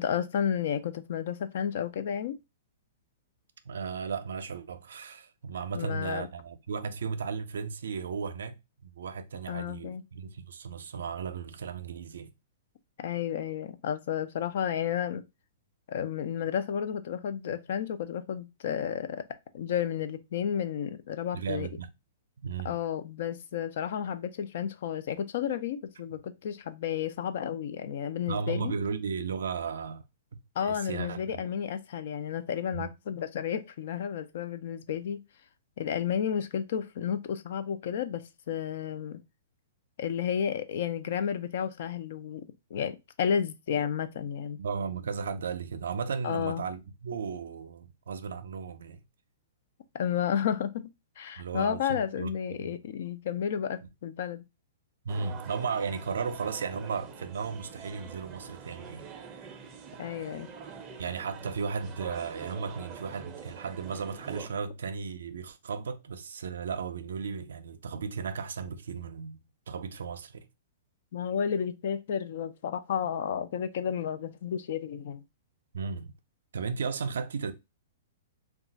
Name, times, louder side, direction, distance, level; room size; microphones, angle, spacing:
voice 1, 0.0-2.4 5.7-6.3 9.5-10.0 13.0-15.2 15.9-19.2 19.5-21.7 22.6-28.8 30.6-35.2 35.8-39.2 40.0-44.6 46.2-46.7 49.9-50.9 51.2-54.4 60.0-60.5 71.1-75.2, left 8 dB, 60° left, 0.4 m, -32 dB
voice 2, 3.7-8.6 8.8-12.3 21.3-21.9 22.4-22.8 28.3-30.1 30.6-31.2 32.7-32.9 44.6-49.0 51.4-52.3 52.6-52.7 55.0-59.0 61.0-69.4 69.7-70.5 75.7-76.1 76.5-77.5, right 5 dB, 80° right, 0.4 m, -35 dB
sound 1, 55.1-64.5, right 6 dB, 25° right, 0.5 m, -45 dB
2.3 x 2.3 x 3.9 m
hypercardioid pair, 145°, 0 cm